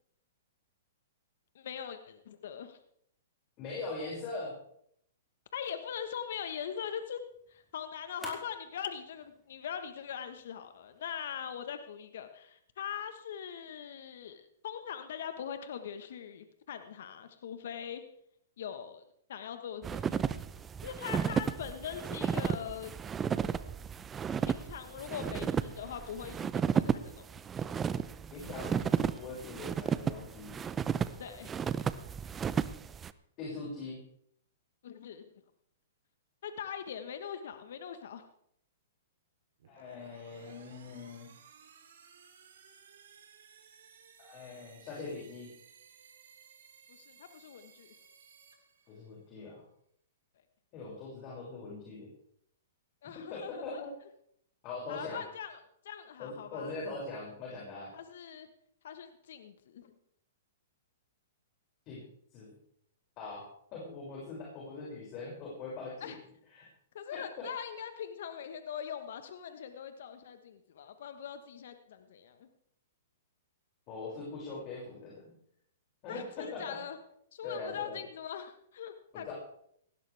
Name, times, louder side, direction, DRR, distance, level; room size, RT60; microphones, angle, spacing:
voice 1, 1.5-2.8 5.5-7.2 7.5-18.0 18.6-19.0 19.3-20.2 20.8-22.9 24.4-27.3 31.2-31.5 34.8-35.3 36.4-38.2 46.9-47.9 53.0-53.8 54.9-56.8 57.9-58.5 58.8-59.9 66.0-66.2 66.9-72.5 76.1-77.0 77.3-79.3, left 8 dB, 65° left, 9 dB, 1.3 m, -42 dB
voice 2, 3.6-4.5 28.3-30.6 33.4-34.0 39.7-41.3 44.2-45.5 48.9-49.6 50.7-52.1 53.3-53.8 54.6-55.2 56.2-57.9 61.9-62.0 62.3-62.5 63.2-63.4 63.7-66.1 66.5-66.7 73.9-75.3 76.0-76.8 77.4-78.0 79.1-79.3, left 3 dB, 35° left, -4 dB, 6.3 m, -41 dB
sound 1, 5.8-11.8, right 1 dB, ahead, 5.2 m, -54 dB
sound 2, 19.8-33.1, right 7 dB, 20° right, 0.7 m, -33 dB
sound 3, 39.6-49.3, right 7 dB, 70° right, 3.2 m, -59 dB
19.0 x 16.0 x 3.5 m, 0.70 s
hypercardioid pair, 120°, 0 cm